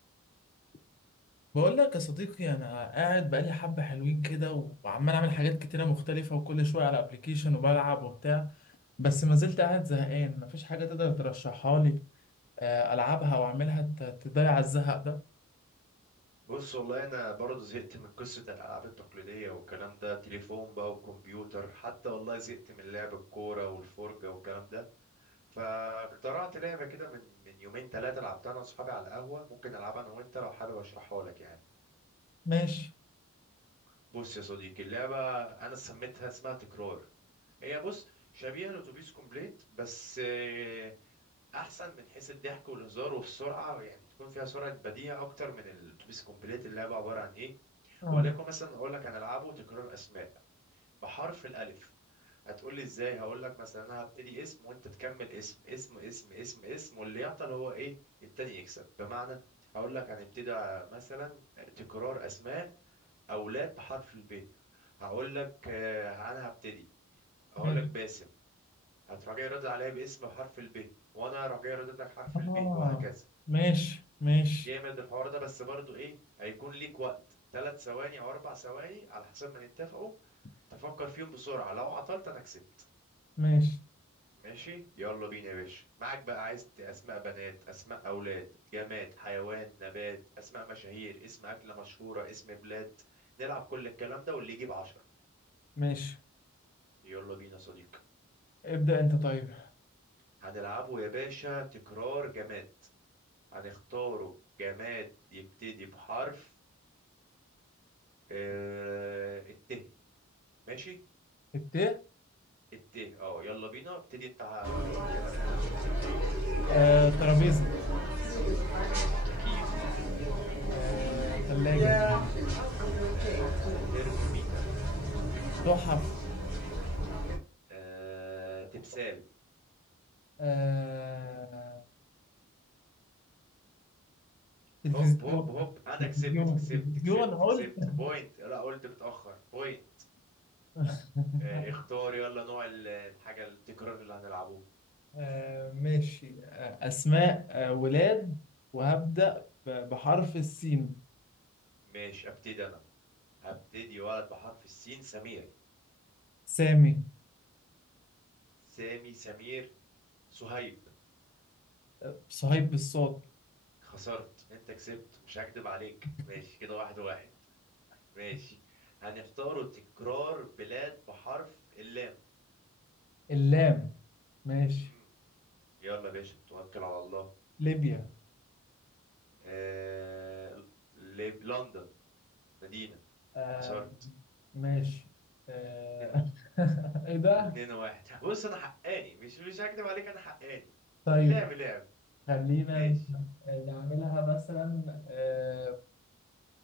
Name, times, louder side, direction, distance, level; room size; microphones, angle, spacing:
voice 1, 1.5-8.5 9.0-12.0 12.6-15.2 32.5-32.9 48.0-48.3 67.6-67.8 72.3-73.1 73.5-74.7 83.4-83.8 95.8-96.1 98.6-99.7 111.7-112.0 116.7-117.7 120.7-122.0 125.6-126.1 130.4-131.8 134.8-135.4 136.0-138.0 140.8-141.8 145.1-148.4 148.7-151.0 156.5-157.1 162.0-163.2 173.3-173.9 174.4-174.9 177.6-178.1 183.3-183.8 184.5-185.0 185.5-187.5 191.1-191.4 192.3-195.7, left 2 dB, 40° left, 0.5 m, -29 dB
voice 2, 16.5-24.8 25.5-31.6 34.1-37.0 37.6-38.0 38.3-40.9 41.5-47.5 47.9-50.3 51.0-51.9 52.2-57.9 58.4-59.4 59.7-62.7 63.3-64.4 64.8-66.8 67.5-68.2 69.1-70.9 71.1-73.1 74.6-77.1 77.5-80.1 80.7-82.6 84.4-88.4 88.7-92.8 93.4-94.9 97.0-97.8 100.4-102.6 103.5-104.3 104.6-105.0 105.3-106.5 108.3-109.9 110.7-111.0 112.9-115.9 118.8-119.8 123.1-124.8 127.7-129.2 134.9-136.3 136.6-136.8 137.1-137.2 137.6-137.7 138.0-139.8 141.4-144.6 151.9-152.8 153.4-155.4 158.7-159.6 160.3-160.7 163.8-164.2 164.5-165.9 166.3-167.3 168.1-172.2 174.8-175.0 175.8-177.2 179.4-180.6 180.9-181.9 182.6-183.0 183.5-183.9 186.0-186.2 187.3-190.7 191.1-191.8 192.7-192.9, right 2 dB, 40° right, 1.5 m, -40 dB
sound 1, 114.6-127.4, right 1 dB, 10° right, 1.9 m, -32 dB
5.9 x 2.2 x 3.7 m
head